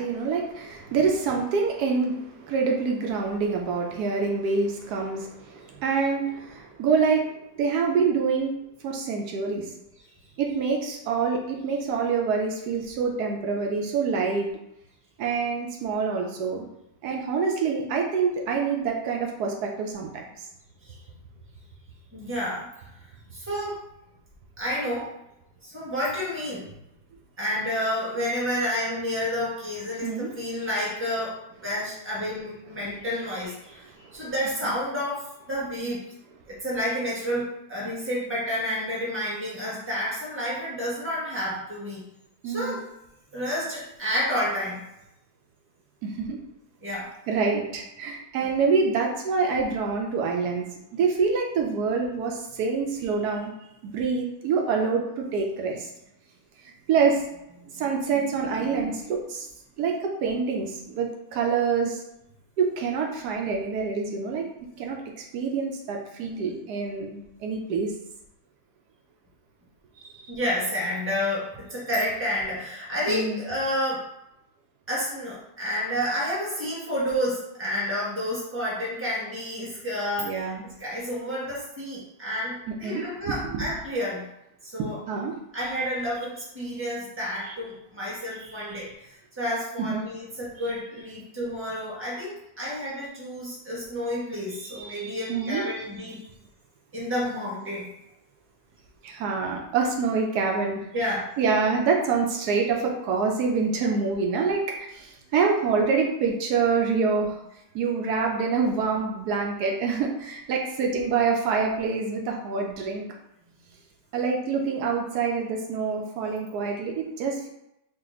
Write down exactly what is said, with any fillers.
You know, like there is something incredibly grounding about hearing waves comes and go like they have been doing for centuries. It makes all it makes all your worries feel so temporary, so light and small also. And honestly, I think I need that kind of perspective sometimes. Yeah. So I know. So what you mean? And uh, whenever I am near the occasion, is to Hmm. feel like a wash away mental noise. So that sound of the waves, it's a, like a natural uh, reset button and reminding us that some life it does not have to be. So Hmm. rest at all time. Yeah. Right. And maybe that's why I drawn to islands. They feel like the world was saying slow down, breathe, you're allowed to take rest. Plus, sunsets on islands looks like a paintings with colors you cannot find anywhere else, you know, like you cannot experience that feel in any place. Yes, and uh, it's a correct. And I think. Mm. Uh, Us no. And uh, I have seen photos and of those cotton candies, uh, Yeah. skies over the sea, and they look Mm-mm. uh, unreal. So Uh, I had a love experience that to myself one day. So as for me, it's a good leave tomorrow. I think I had to choose a snowy place, so maybe a cabin mm-hmm. deep in the mountain. Huh, a snowy cabin. Yeah, Yeah, that sounds straight of a cozy winter movie, na? Like, I have already pictured you, you wrapped in a warm blanket, like sitting by a fireplace with a hot drink, Uh, like looking outside at the snow falling quietly. It just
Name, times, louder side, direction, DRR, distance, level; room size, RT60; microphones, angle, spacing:
voice 1, 0.0-7.3 7.6-8.5 8.8-9.6 10.4-14.5 15.2-16.6 17.0-20.2 30.0-30.3 34.6-34.7 42.4-42.8 46.0-46.4 47.3-53.5 53.8-55.9 56.9-57.2 57.5-59.5 59.8-62.0 62.6-64.5 64.8-67.9 70.0-70.2 73.1-73.4 80.2-80.6 82.8-83.7 85.1-85.3 87.4-87.5 88.4-88.8 89.8-90.0 94.6-95.8 99.0-107.4 107.7-113.1 114.1-117.5, right 5 dB, 80° right, 1 dB, 1.2 m, -26 dB
voice 2, 22.1-22.7 23.3-23.8 24.6-25.1 25.6-26.7 27.4-36.0 36.5-42.1 42.4-42.9 43.3-44.8 46.8-47.1 48.4-48.5 70.3-74.0 74.9-80.5 80.8-84.3 84.6-85.0 85.5-96.2 96.9-97.9 100.9-101.3, equal, 10° right, -6 dB, 1.1 m, -30 dB
4.0 x 2.3 x 3.8 m, 0.84 s
omnidirectional pair, 1.7 m